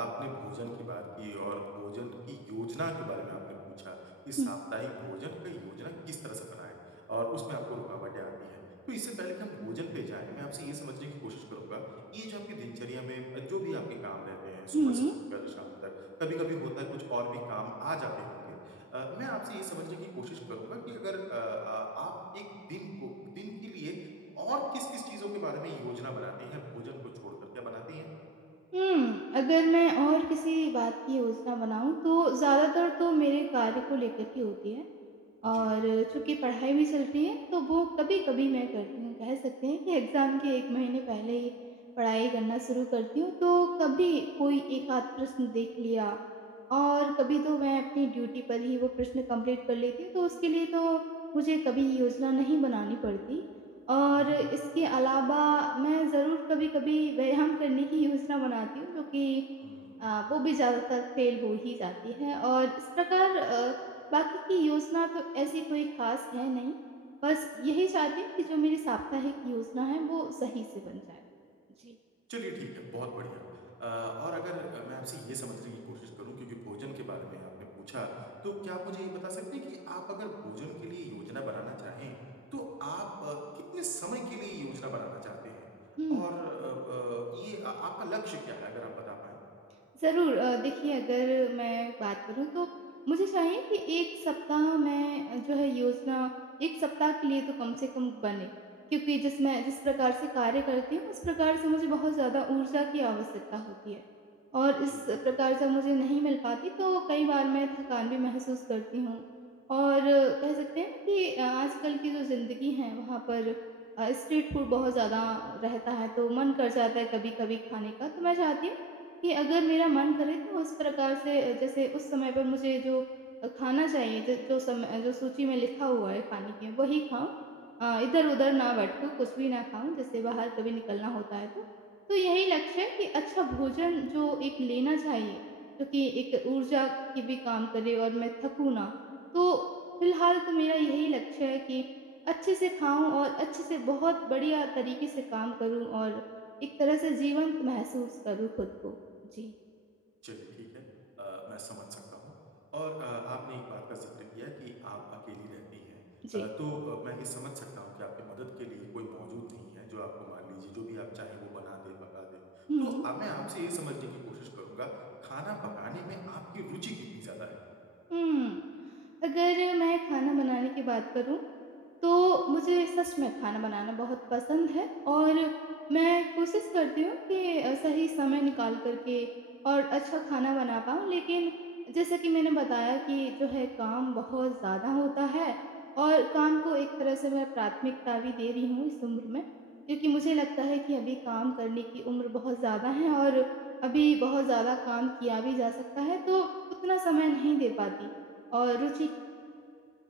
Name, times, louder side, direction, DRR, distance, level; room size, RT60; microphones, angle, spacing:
voice 1, 0.0-4.0 4.3-8.6 8.9-11.8 12.1-15.9 16.2-23.9 24.3-28.1 35.4-35.7 54.1-54.3 59.6-60.0 72.3-82.1 82.5-83.4 83.7-85.7 86.1-89.4 104.9-105.0 150.2-150.8 151.2-152.3 152.7-156.0 156.3-164.9 165.2-167.6, right 1 dB, 60° right, 1 dB, 1.9 m, -39 dB
voice 2, 14.7-15.1 28.7-34.8 35.4-41.5 42.0-46.2 46.7-51.0 51.3-53.4 53.9-59.4 60.0-63.7 64.1-66.7 67.2-71.2 71.8-71.9 86.0-86.2 90.0-92.7 93.1-96.3 96.6-98.5 98.9-103.3 103.5-104.0 104.5-109.2 109.7-113.5 114.0-118.8 119.2-123.0 123.6-127.3 127.8-131.6 132.1-135.4 135.9-138.9 139.3-139.6 140.0-141.8 142.2-146.2 146.8-148.9 149.4-149.5 156.2-156.5 162.7-163.0 168.1-168.6 169.2-171.4 172.0-175.5 175.9-179.3 179.6-181.5 181.9-185.5 186.0-189.4 189.9-193.5 193.8-196.5 196.8-198.1 198.5-199.1, right 3 dB, 30° right, 4 dB, 0.4 m, -29 dB
21.5 x 9.1 x 5.2 m, 2.5 s
head